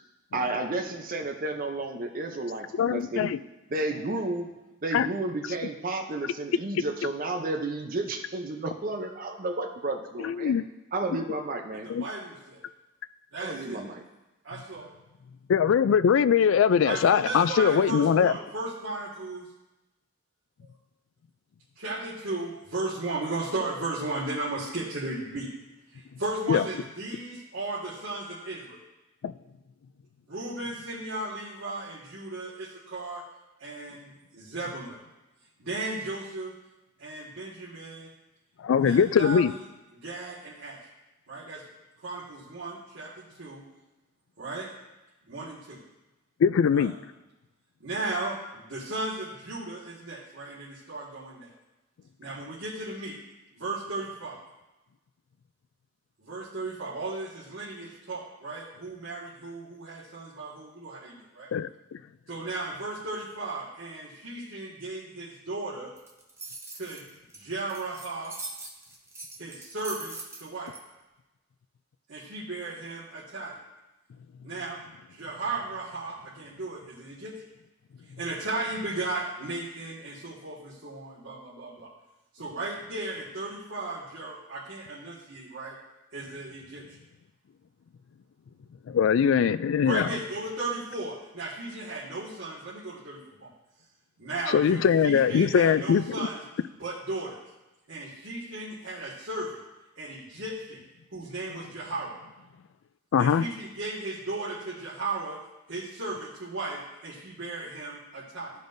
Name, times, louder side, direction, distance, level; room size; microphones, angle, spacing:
voice 1, 0.3-3.3 3.7-4.5 4.8-10.5 10.9-11.9 13.4-14.0, right 2 dB, 45° right, 0.6 m, -32 dB
voice 2, 2.8-3.4 4.9-5.1 10.2-10.6 11.9-12.1 15.5-18.3 26.5-26.6 29.2-29.3 38.6-39.5 46.4-46.9 61.5-61.7 88.9-90.1 94.5-96.3 103.1-103.5, left 7 dB, 70° left, 0.3 m, -22 dB
voice 3, 11.8-12.6 13.3-13.9 14.4-14.9 16.8-19.5 21.8-25.5 25.9-28.8 30.3-33.2 33.6-35.0 35.6-36.5 37.0-38.1 38.8-39.6 39.9-40.8 41.3-41.6 42.0-43.6 44.4-44.7 45.3-45.8 46.7-46.9 47.8-51.5 52.2-53.2 53.5-54.4 56.2-61.5 62.3-65.9 66.8-67.0 67.3-68.3 69.4-70.7 72.1-73.6 74.4-74.8 75.1-77.3 78.2-81.9 82.3-85.7 86.1-87.0 89.8-93.5 94.2-96.4 96.8-97.4 97.9-99.5 100.0-100.8 101.1-102.2 103.2-105.4 105.7-108.5, right 2 dB, 80° right, 1.8 m, -35 dB
sound 1, 66.0-70.8, right 2 dB, 15° right, 0.9 m, -41 dB
14.0 x 5.3 x 2.6 m
head